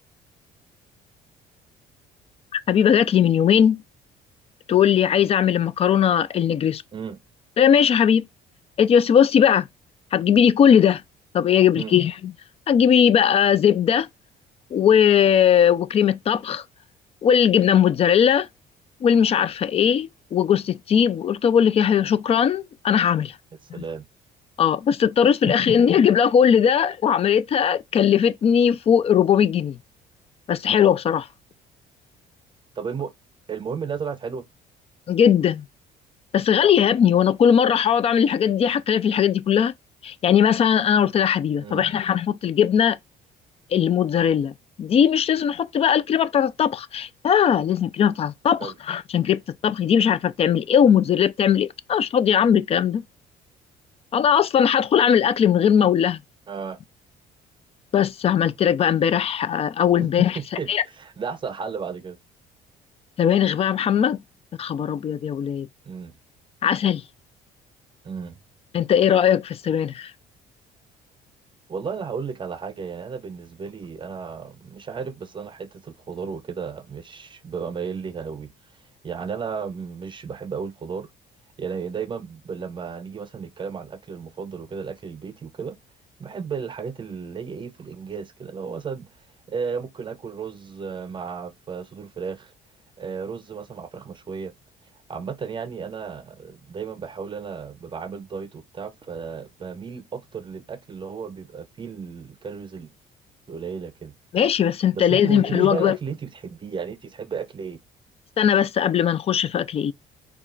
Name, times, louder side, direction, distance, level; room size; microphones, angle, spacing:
voice 1, 2.5-3.8 4.7-6.8 7.6-8.3 8.8-9.7 10.1-11.0 11.3-12.1 12.7-14.1 14.7-16.6 17.2-18.5 19.0-23.3 23.8-23.9 24.6-29.8 30.5-31.3 35.1-35.6 36.3-39.7 40.0-43.0 43.7-44.5 44.8-53.0 54.1-56.2 57.9-60.4 60.7-60.8 63.2-64.2 64.6-65.7 66.6-67.0 68.7-70.1 104.3-106.0 108.4-109.9, left 8 dB, 35° left, 0.4 m, -19 dB
voice 2, 23.6-24.1 25.2-26.0 32.8-33.1 33.5-34.5 41.6-41.9 48.6-48.8 56.5-56.8 60.0-62.2 65.9-66.1 68.0-68.4 71.7-81.1 81.6-85.8 86.2-89.1 89.5-92.5 93.0-94.5 95.1-102.9 103.5-104.1 104.9-107.8, right 6 dB, 30° right, 0.6 m, -34 dB
4.1 x 2.4 x 3.7 m
cardioid pair, 110°, 17 cm